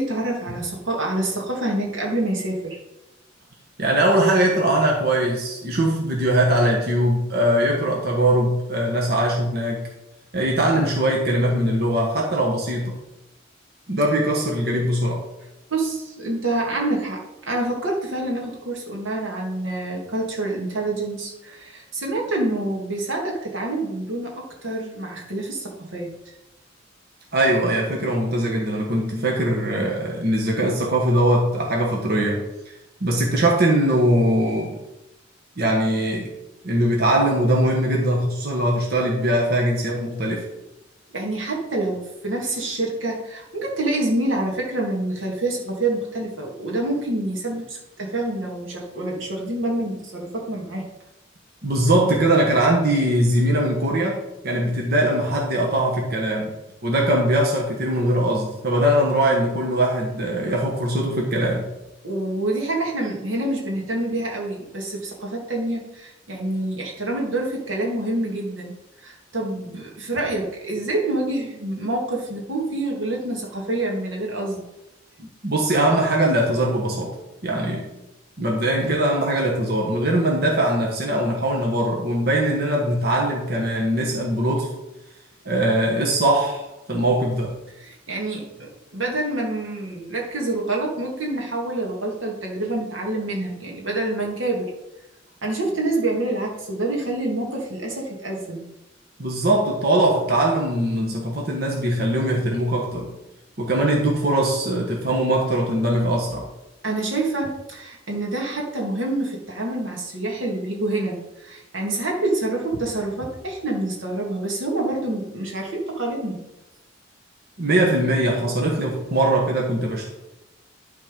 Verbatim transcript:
يتعرّف على ثقا على الثقافة هناك قبل ما يسافر؟ يعني أول حاجة يقرأ عنها كويس، يشوف فيديوهات على اليوتيوب، آآ يقرأ تجارب آآ ناس عاشوا هناك، آآ يتعلّم شوية كلمات من اللغة حتى لو بسيطة، ده بيكسّر الجليد بسرعة. بُص، أنت عندك حق، أنا فكّرت فعلًا آخُد كورس أونلاين عن cultural intelligence. سمعت إنه بيساعدك تتعامل بمرونة أكتر مع اختلاف الثقافات. أيوه، هي فكرة ممتازة جدًا، أنا كنت فاكر آه، إن الذكاء الثقافي دوّة حاجة فطرية، بس اكتشفت إنه يعني إنه بيتعلّم وده مهم جدًا خصوصًا لو هتشتغلي في بيئة فيها جنسيات مختلفة. يعني حتى لو في نفس الشركة ممكن تلاقي زميل على فكرة من خلفية ثقافية مختلفة، وده ممكن يسبب سوء تفاهم لو مش واخ مش واخدين بالنا من تصرفاتنا معاه. بالضبط كده، أنا كان عندي زميلة من كوريا كانت بتتضايق لمّا حد يقاطعها في الكلام، وده كان بيحصل كتير من غير قصد، فبدأنا نراعي إن كل واحد آه، ياخد فرصته في الكلام. ودي حاجة إحنا م هنا مش بنهتم بيها أوي، بس في ثقافات تانية يعني احترام الدور في الكلام مهم جدًا. طب في رأيك إزاي نواجه موقف نكون فيه غلطنا ثقافيًا من غير قصد؟ بُصّي، أهم حاجة الاعتذار ببساطة، يعني مبدئيًا كده أهم حاجة الاعتذار، من غير ما ندافع عن نفسنا أو نحاول نبرر، ونبين إننا بنتعلم كمان، نسأل بلطف آآ إيه الصح في الموقف ده. يعني بدل ما نركّز الغلط ممكن نحوّل الغلطة لتجربة نتعلم منها، يعني بدل ما نكابر. أنا شُفت ناس بيعملوا العكس وده بيخلّي الموقف للأسف يتأزم. بالضبط، التواضع في التعلم من ثقافات الناس بيخلّيهم يحترموك أكتر، وكمان يدّوك فرص تفهمهم أكتر وتندمج أسرع. أنا شايفة إن ده حتى مهم في التعامل مع السياح اللي بييجوا هنا، يعني ساعات بيتصرّفوا بتصرفات إحنا بنستغربها بس هُم برضه مش عارفين تقاليدنا. مية في المية حصلت لي في مرّة كده كنت باشت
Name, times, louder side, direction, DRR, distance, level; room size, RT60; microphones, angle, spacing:
voice 1, 0.0-2.8 15.7-26.3 41.1-50.9 62.0-68.7 69.0-74.6 87.7-94.7 95.4-98.6 106.8-116.4, right 2 dB, 90° right, -1 dB, 2.2 m, -27 dB
voice 2, 3.8-9.9 10.3-13.0 13.9-15.2 27.3-32.4 33.0-34.8 35.6-36.3 36.6-40.4 51.6-56.5 56.8-61.7 75.2-77.1 77.4-77.9 78.4-84.7 85.4-87.5 99.2-103.1 103.6-106.5 117.6-120.1, right 1 dB, 55° right, -1 dB, 1.5 m, -21 dB
12.0 x 4.3 x 5.3 m, 0.94 s
head